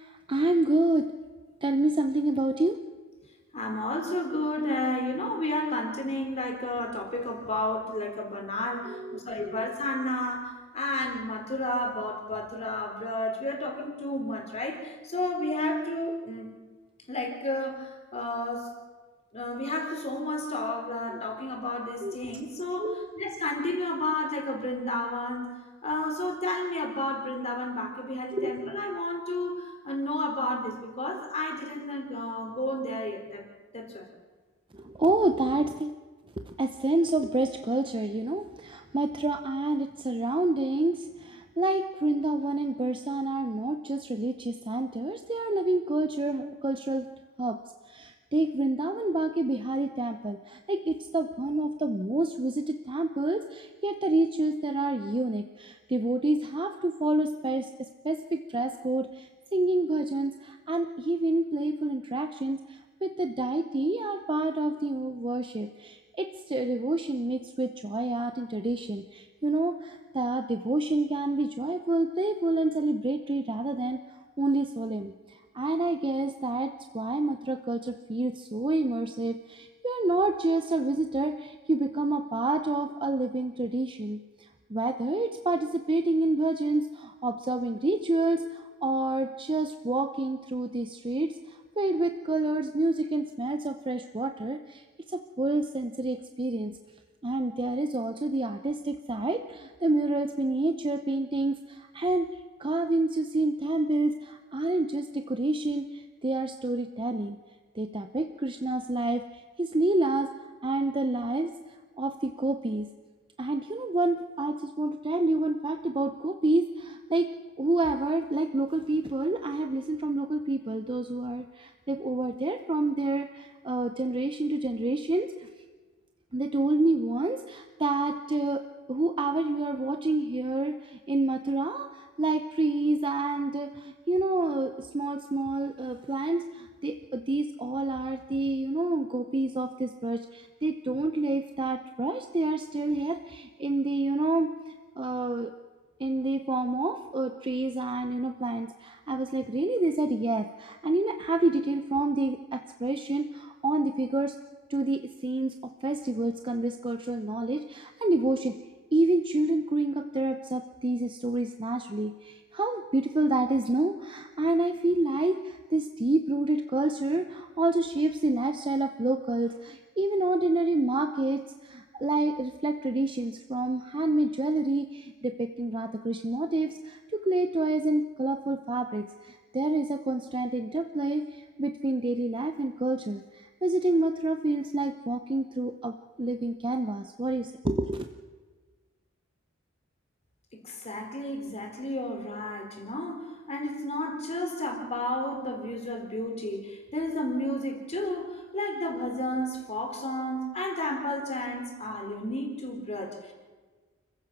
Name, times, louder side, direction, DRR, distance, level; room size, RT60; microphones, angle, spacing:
voice 1, 0.0-1.1 1.6-2.8 8.9-9.6 21.1-21.2 22.0-22.2 22.8-23.1 28.3-28.5 34.7-35.9 36.4-47.1 47.4-47.6 47.9-96.8 97.2-102.3 102.6-107.4 107.7-110.3 110.6-111.5 112.0-112.9 113.4-117.3 117.6-125.5 126.3-128.6 128.9-145.5 146.0-154.4 154.7-158.6 158.9-188.1, right 2 dB, 25° right, 7 dB, 0.7 m, -28 dB
voice 2, 3.5-16.5 17.1-18.7 19.3-22.9 23.2-25.5 25.8-33.4 33.7-34.1 190.5-203.3, left 1 dB, 30° left, 2 dB, 3.8 m, -32 dB
30.0 x 15.5 x 6.0 m, 1.4 s
head